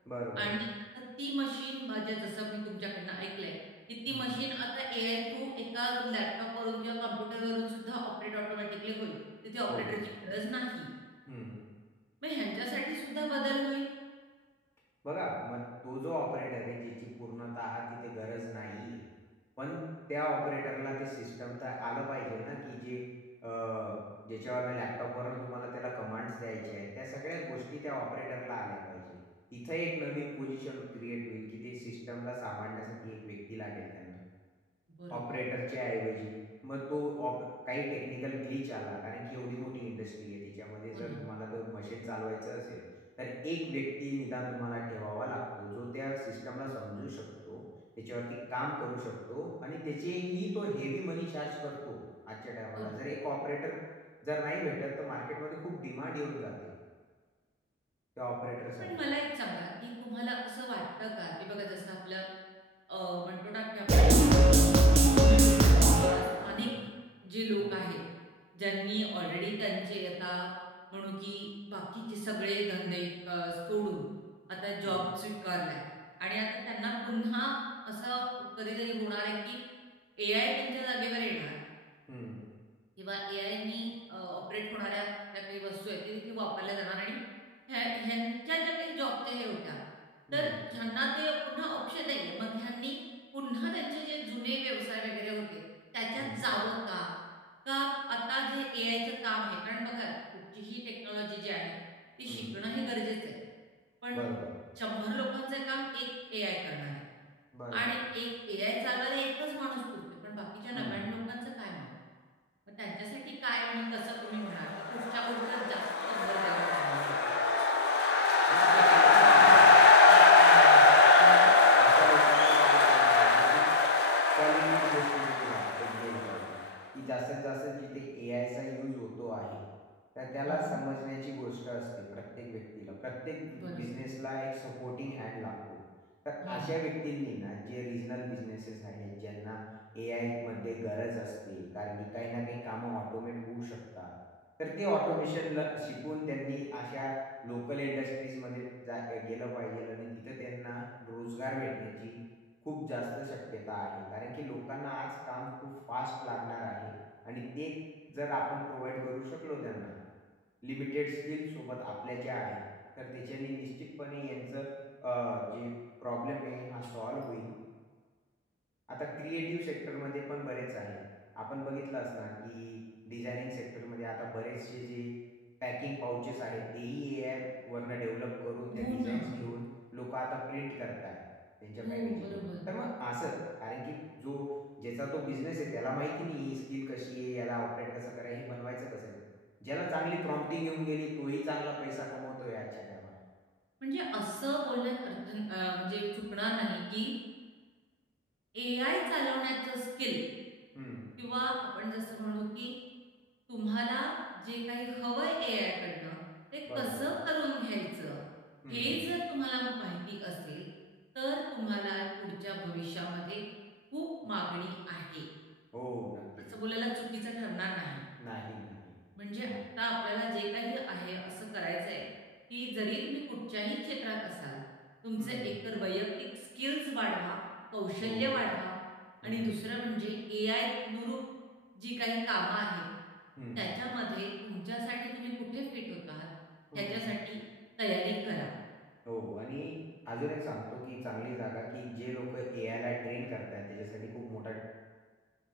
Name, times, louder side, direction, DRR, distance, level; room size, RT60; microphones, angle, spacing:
voice 1, 0.1-0.5 4.1-4.4 9.7-10.0 11.3-11.6 15.0-19.0 19.6-19.8 20.1-23.1 23.4-24.0 24.2-29.2 29.5-34.2 35.1-36.3 36.6-42.8 43.2-47.6 48.0-52.0 52.3-53.8 54.2-56.7 58.2-58.9 66.6-66.9 67.6-67.7 74.8-75.0 82.1-82.4 90.3-90.6 96.2-96.4 102.3-102.6 104.1-104.5 107.5-108.0 110.7-111.1 118.5-119.7 121.7-123.7 124.4-126.6 126.9-129.6 130.2-135.8 136.3-139.6 139.9-144.1 144.6-152.2 152.6-156.9 157.2-157.8 158.1-159.9 160.6-162.6 163.0-164.7 165.0-165.7 166.0-167.5 168.9-171.0 171.4-175.1 175.6-179.7 179.9-181.2 181.6-182.4 182.7-189.2 189.6-193.1 200.7-201.1 206.7-207.1 208.6-209.1 215.7-216.5 218.2-218.9 219.5-219.6 225.2-225.6 228.0-228.3 229.2-229.6 233.4-233.7 236.7-237.0 239.1-239.8 240.1-244.5, equal, 15° left, -6 dB, 2.3 m, -39 dB
voice 2, 0.9-3.5 3.9-9.1 9.4-10.9 12.2-13.9 35.0-35.2 40.9-41.2 52.8-52.9 58.8-62.3 62.9-64.4 65.1-66.7 67.2-68.0 68.5-70.5 70.9-74.0 74.5-75.8 76.2-77.6 77.8-79.6 80.2-81.6 83.0-85.1 85.3-87.2 87.7-89.8 90.3-93.0 93.3-95.6 95.9-97.1 97.7-101.7 102.2-103.3 104.0-104.2 104.8-107.0 107.7-111.9 112.8-117.1 118.6-119.8 120.1-120.9 121.2-121.5 130.5-130.8 133.6-134.0 136.4-136.7 178.7-179.3 181.8-182.7 193.8-197.1 198.5-200.2 201.2-202.7 203.5-204.1 204.4-206.2 206.5-208.2 208.7-210.7 211.1-213.4 213.9-215.2 216.5-218.0 219.2-219.5 219.8-222.0 222.5-224.6 225.0-226.3 226.6-227.4 227.7-228.8 229.2-231.2 231.7-232.8 233.6-236.2 236.7-237.4 237.8-238.5 242.7-242.8, right 1 dB, 85° right, -3 dB, 1.9 m, -36 dB
sound 1, 63.9-66.6, right 1 dB, 35° right, 0.5 m, -21 dB
sound 2, 114.7-126.7, left 3 dB, 65° left, 0.6 m, -22 dB
8.2 x 5.1 x 5.4 m, 1.4 s
head